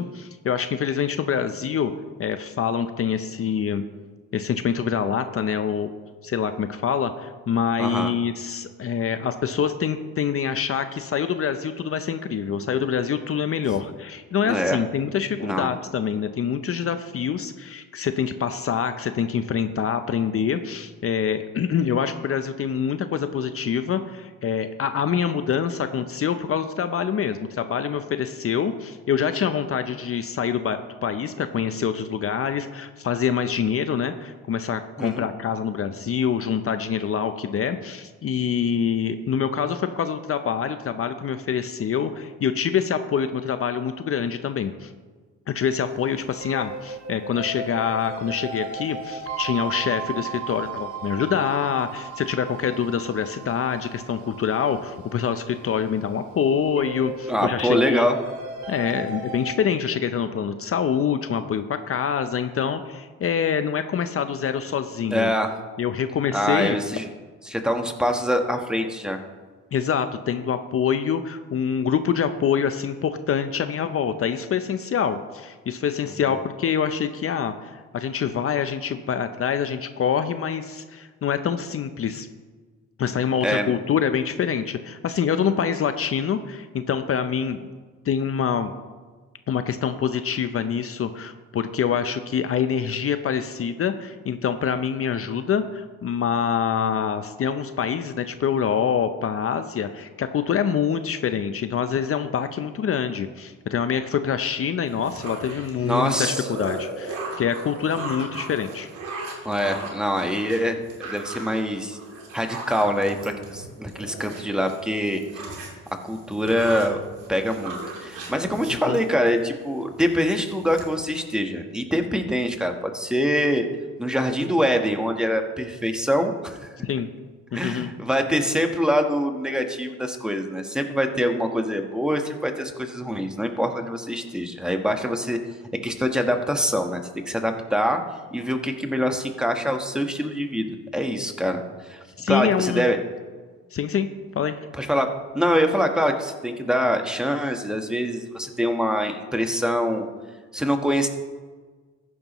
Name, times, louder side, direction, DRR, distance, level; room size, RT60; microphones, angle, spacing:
voice 1, 0.0-1.9 2.2-3.8 4.3-5.9 6.2-44.9 45.5-58.1 58.7-65.3 65.8-66.8 69.7-82.3 83.0-87.7 88.1-88.7 89.5-108.9 118.7-119.0 126.8-127.1 127.5-127.9 142.2-142.8 143.7-144.1 144.3-144.6, left 7 dB, 50° left, 9 dB, 0.6 m, -25 dB
voice 2, 7.8-8.1 14.5-14.8 15.4-15.7 35.0-35.2 57.3-58.2 65.1-65.5 66.3-67.1 67.4-69.2 76.2-76.3 83.4-83.7 105.8-106.5 109.4-112.0 112.3-115.2 116.0-117.0 117.3-123.7 124.0-126.7 127.5-135.4 135.8-138.0 138.3-141.6 141.9-143.0 144.7-145.1 145.3-150.1 150.5-151.1, equal, 5° right, 5 dB, 1.2 m, -24 dB
sound 1, 45.8-59.5, right 3 dB, 75° right, 2.6 m, -35 dB
sound 2, 104.9-114.8 115.1-119.5 119.9-120.1 120.4-121.2, right 2 dB, 90° right, 2.5 m, -37 dB
14.5 x 11.0 x 3.0 m, 1.4 s
cardioid pair, 90°, 30 cm